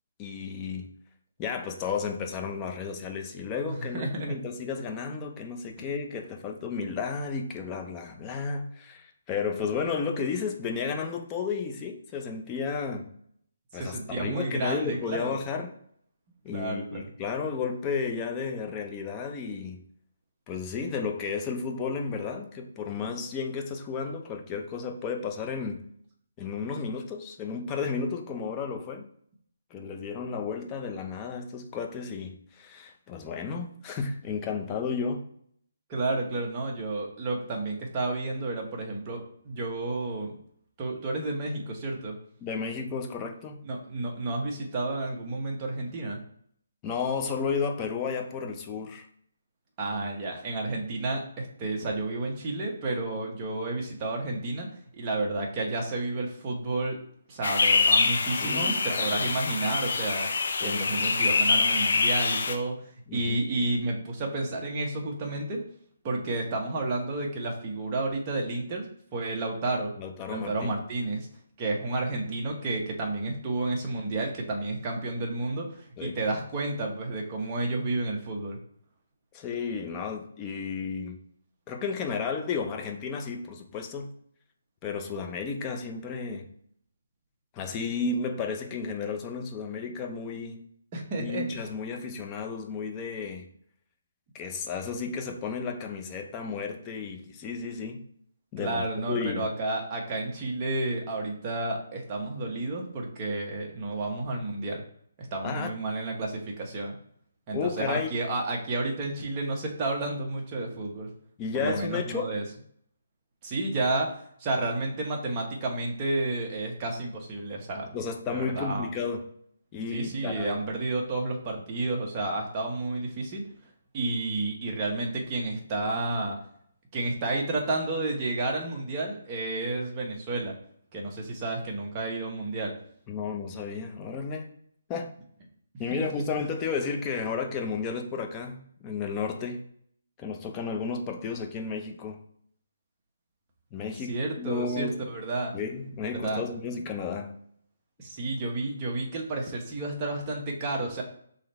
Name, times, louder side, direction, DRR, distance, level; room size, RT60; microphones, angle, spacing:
voice 1, 0.2-0.9 1.4-13.1 13.7-15.7 16.4-19.8 20.5-25.9 26.4-29.1 29.7-35.2 42.4-43.6 46.8-49.1 58.4-59.3 60.6-61.1 63.1-63.4 70.0-70.7 76.0-76.2 79.3-81.2 81.7-84.1 84.8-86.5 87.5-90.7 91.1-93.4 94.3-98.0 98.5-98.8 99.1-99.5 105.4-105.7 107.5-108.1 111.4-112.3 117.9-119.3 119.7-120.6 133.1-134.5 134.9-135.1 135.8-139.6 140.2-142.2 143.7-145.0 145.5-147.4, left 5 dB, 20° left, 3 dB, 0.7 m, -33 dB
voice 2, 3.9-4.3 13.7-15.4 16.5-17.1 35.9-40.4 40.8-42.1 43.6-46.2 49.8-57.0 57.3-60.3 60.6-62.8 63.1-65.6 66.0-69.9 70.3-71.3 71.6-78.6 90.9-91.7 98.6-104.8 105.2-106.9 107.5-111.1 111.5-112.4 113.4-118.0 118.3-118.9 119.9-123.4 123.9-126.4 126.9-130.5 130.9-132.7 135.9-136.3 144.1-145.5 146.2-146.4 148.0-151.0, right 2 dB, 25° right, -1 dB, 1.1 m, -31 dB
Early morning ambience, 57.4-62.6, left 4 dB, 65° left, 0.7 m, -25 dB
3.9 x 3.2 x 4.3 m, 0.65 s
hypercardioid pair, 160°, 0 cm